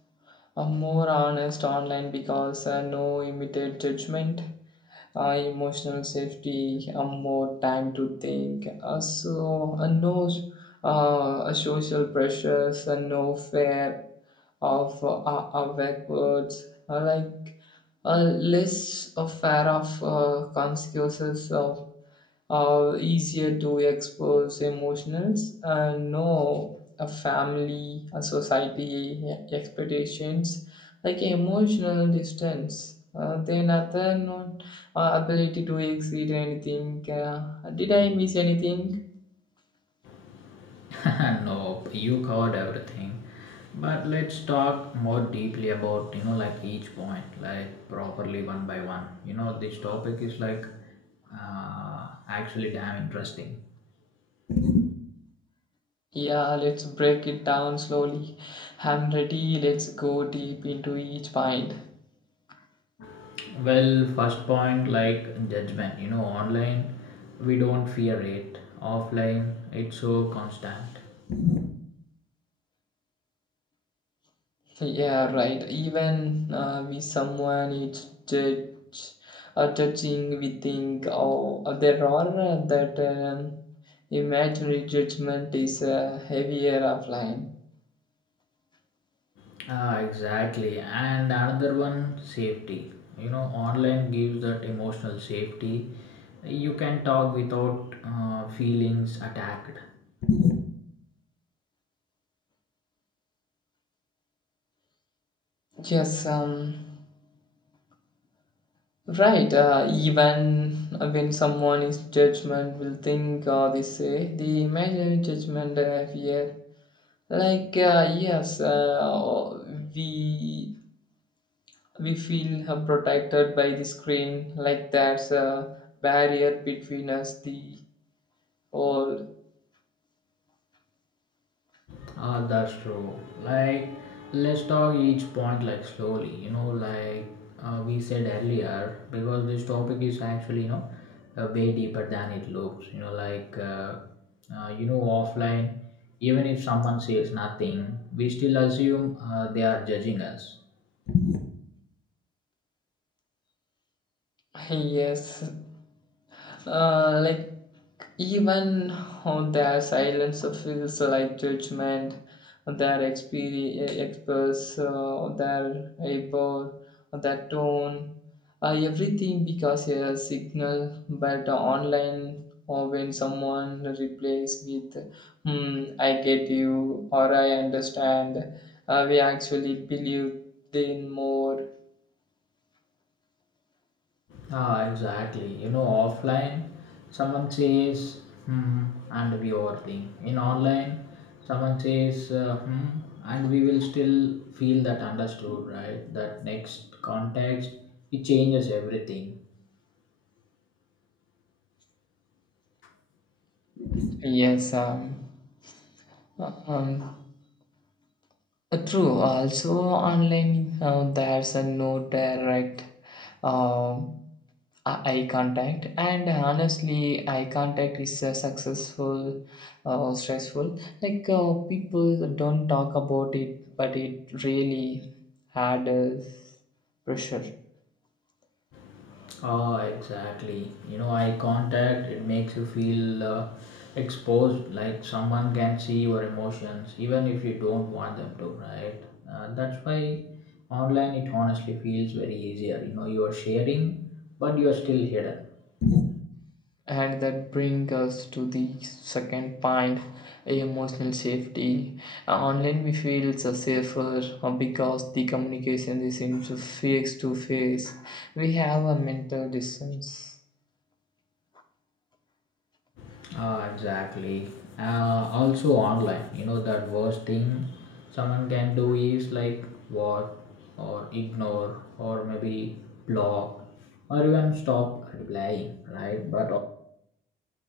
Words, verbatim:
A more honest online because uh, no immediate judgment, uh, emotional safety, uh, more time to think. Uh, so, uh, no uh, social pressures, uh, no fear of uh, uh, backwards, uh, like uh, less of fear of uh, consequences of uh, easier to expose emotionals, uh, no a family, a society expectations, like emotional distance. Uh, then other no uh, ability to exceed anything. Uh, did I miss anything? Nope, you covered everything. But let's talk more deeply about, you know, like each point, like properly one by one. You know, this topic is like uh, actually damn interesting. Yeah, let's break it down slowly. I'm ready. Let's go deep into each point. Well, first point like judgment. You know, online we don't fear it. Offline it's so constant. Yeah, right. Even uh, with someone it's judge, uh, judging, we think, oh, uh, there are uh, that um, imaginary judgment is uh, heavier offline. Ah, exactly. And another one, safety. You know, online gives that emotional safety. You can talk without uh, feelings attacked. Yes, um, right. Uh, even when someone is judgment will think, uh, they say the imaginary judgment uh, here. Like uh, yes, uh, we we feel uh, protected by the screen, like there's a barrier between us the all. Ah, that's true. Like, let's talk each point like slowly. You know, like uh, we said earlier, because this topic is actually, you know, uh, way deeper than it looks. You know, like uh, uh, you know, offline, even if someone says nothing, we still assume uh, they are judging us. Yes, uh, like even on their silence feels like judgment, their experience express uh, their able, their tone, uh, everything because a signal. But online, or when someone replaces with "Hmm, I get you" or "I understand," uh, we actually believe them more. Ah, exactly. You know, offline, someone says, hmm, and we overthink. In online, someone says, uh, hmm, and we will still feel that understood, right? That next context, it changes everything. Yes, um, uh, um, Uh, true. Also, online uh, there's a no direct uh, eye contact, and honestly, eye contact is uh, successful, uh, stressful. Like uh, people don't talk about it, but it really had uh, pressure. Oh, exactly. You know, eye contact, it makes you feel uh, exposed, like someone can see your emotions, even if you don't want them to, right? Uh, that's why online it honestly feels very easier. You know, you're sharing, but you're still hidden. And that brings us to the second point, emotional safety. Online we feel so safer uh, because the communication is into face to face. We have a mental distance. Ah, exactly. Uh, also online, you know, that worst thing someone can do is like what, or ignore, or maybe block, or even stop replying, right? But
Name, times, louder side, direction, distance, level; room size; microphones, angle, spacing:
voice 1, 0.6-4.5 4.9-14.0 14.6-16.6 16.9-17.3 18.0-21.8 22.5-26.7 27.0-39.0 56.1-61.8 74.8-78.7 78.9-83.6 84.1-87.5 105.8-106.8 109.1-116.5 117.3-120.7 121.9-125.7 126.0-127.8 128.7-129.3 154.5-155.6 156.3-157.5 158.0-166.7 167.1-168.1 168.6-172.4 172.7-178.5 178.9-180.3 180.7-181.6 204.2-205.2 206.4-207.2 208.7-214.1 214.9-223.5 223.8-225.0 225.5-226.3 227.1-227.5 246.9-260.3, left 3 dB, 20° left, 0.9 m, -26 dB
voice 2, 40.0-50.9 51.3-53.6 54.5-54.9 63.0-71.7 89.5-99.9 100.2-100.6 131.9-144.1 144.5-145.7 146.2-150.6 151.1-151.4 184.3-197.8 198.1-199.4 203.8-204.1 228.7-240.3 240.7-244.1 244.4-245.5 245.8-246.1 263.0-273.7 274.1-276.6, left 6 dB, 80° left, 0.9 m, -27 dB
8.1 x 3.1 x 4.9 m
cardioid pair, 90°, 20 cm